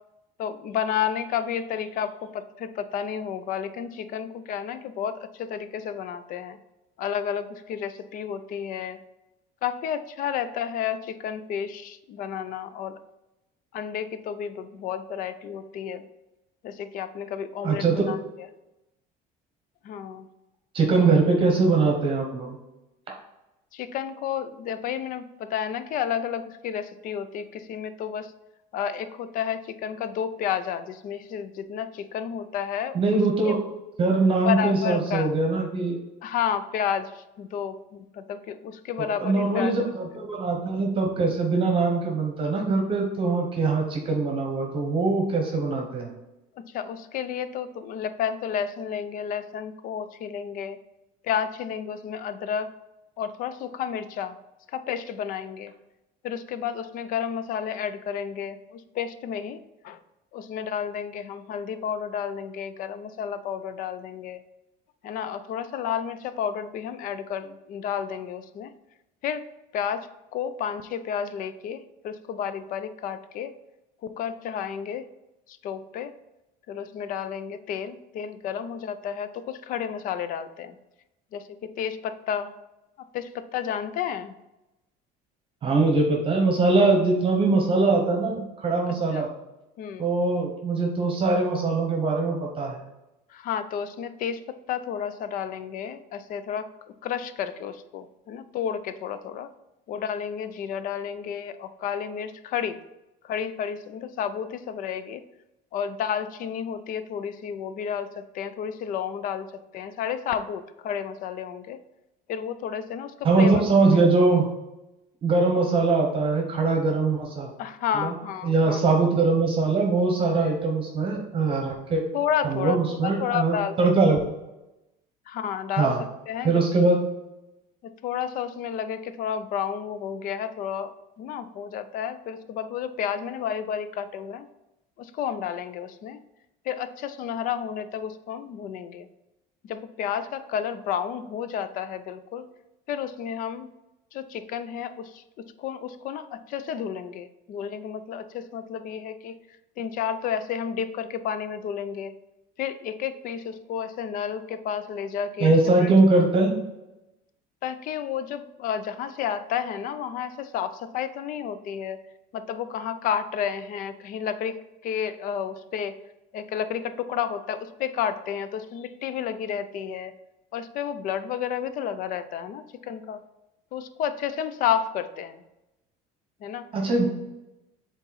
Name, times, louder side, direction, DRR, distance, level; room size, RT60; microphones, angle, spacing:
voice 1, 0.4-6.6 7.0-9.0 9.6-13.0 13.7-16.0 16.6-18.2 19.8-20.3 23.7-28.3 28.7-33.2 33.4-33.6 34.4-35.3 36.2-39.7 46.7-50.8 51.2-52.7 53.2-54.4 54.7-55.7 56.2-59.6 59.8-60.0 60.3-64.4 65.0-68.7 69.2-69.4 69.7-70.1 70.3-73.5 74.0-75.1 75.5-76.1 76.7-80.8 81.3-81.5 81.8-82.5 83.1-84.3 89.1-89.2 89.8-90.1 93.3-96.6 97.0-99.5 99.9-102.8 103.2-105.2 105.7-109.5 109.7-111.8 112.3-113.6 117.6-118.8 122.1-123.7 125.3-125.9 126.3-126.6 127.8-130.9 131.2-134.5 135.0-136.2 136.7-139.1 139.7-142.5 142.9-143.7 144.1-145.2 145.6-149.4 149.8-152.1 152.6-155.5 155.8-155.9 157.6-162.0 162.3-165.9 166.3-170.1 170.5-173.2 173.7-175.4 176.4-176.7, left 8 dB, 50° left, 12 dB, 0.5 m, -31 dB
voice 2, 17.6-18.1 20.7-22.6 23.1-23.2 32.9-33.6 34.0-36.0 39.0-46.1 85.6-89.3 90.0-92.8 113.2-114.5 115.2-117.5 117.9-118.1 118.4-122.0 122.4-124.2 125.7-126.0 126.4-127.0 155.4-156.6 176.7-177.1, right 3 dB, 30° right, 1 dB, 1.0 m, -22 dB
7.2 x 3.9 x 4.0 m, 0.95 s
cardioid pair, 160°, 19 cm